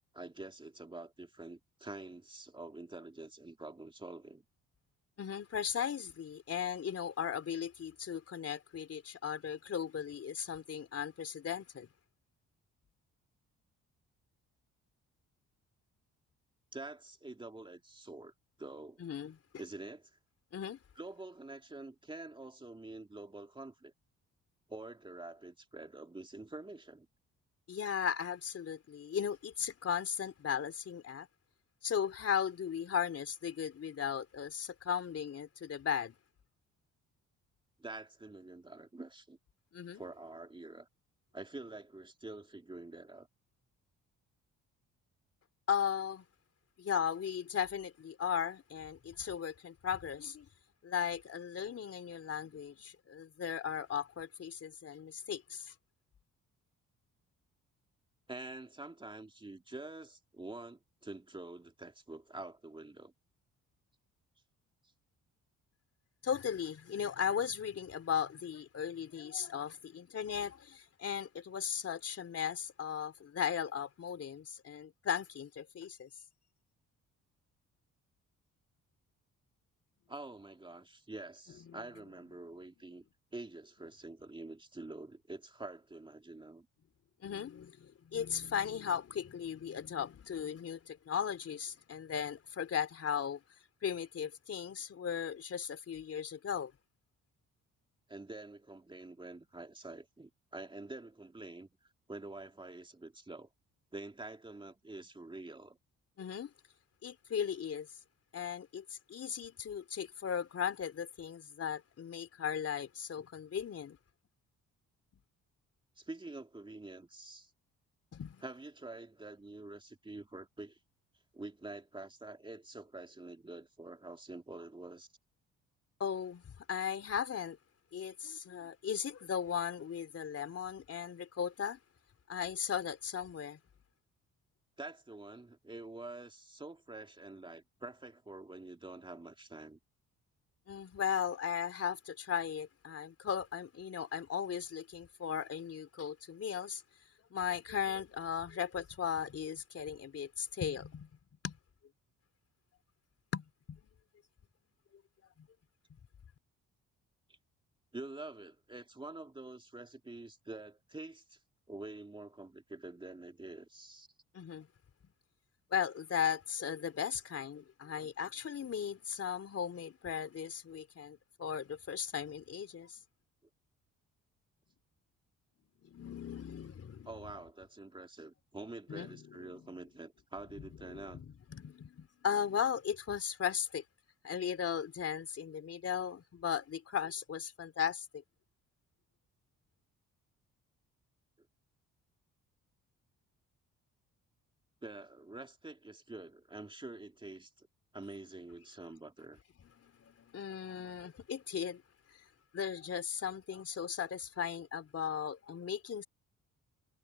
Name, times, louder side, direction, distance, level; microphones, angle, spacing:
voice 1, 0.1-4.4 16.7-18.3 18.6-19.0 19.6-20.2 21.0-23.9 24.7-27.1 37.8-39.4 39.9-40.9 41.3-43.3 58.3-63.1 80.1-83.0 83.3-86.7 98.1-103.5 103.9-105.8 116.0-117.5 118.4-120.8 121.3-125.1 134.8-139.8 157.9-161.4 161.7-164.1 168.0-168.1 177.0-181.2 194.8-197.7 197.9-199.4, right 2 dB, 15° right, 2.5 m, -47 dB
voice 2, 5.2-11.9 19.0-19.6 20.5-20.8 27.7-31.3 31.8-36.2 39.7-40.0 45.7-46.3 46.8-50.5 50.8-55.7 66.2-76.1 81.6-81.8 87.2-93.4 93.8-96.7 106.2-106.5 107.0-107.9 108.3-114.0 118.1-118.4 126.0-127.6 127.9-131.8 132.3-133.6 140.7-146.8 147.3-151.1 151.4-151.6 153.3-153.8 155.4-155.5 164.3-164.7 165.7-173.0 175.8-177.1 178.9-179.6 180.8-183.8 184.2-188.2 199.8-201.8 202.1-202.2 202.5-206.1, left 8 dB, 50° left, 3.8 m, -37 dB
cardioid pair, 90°, 30 cm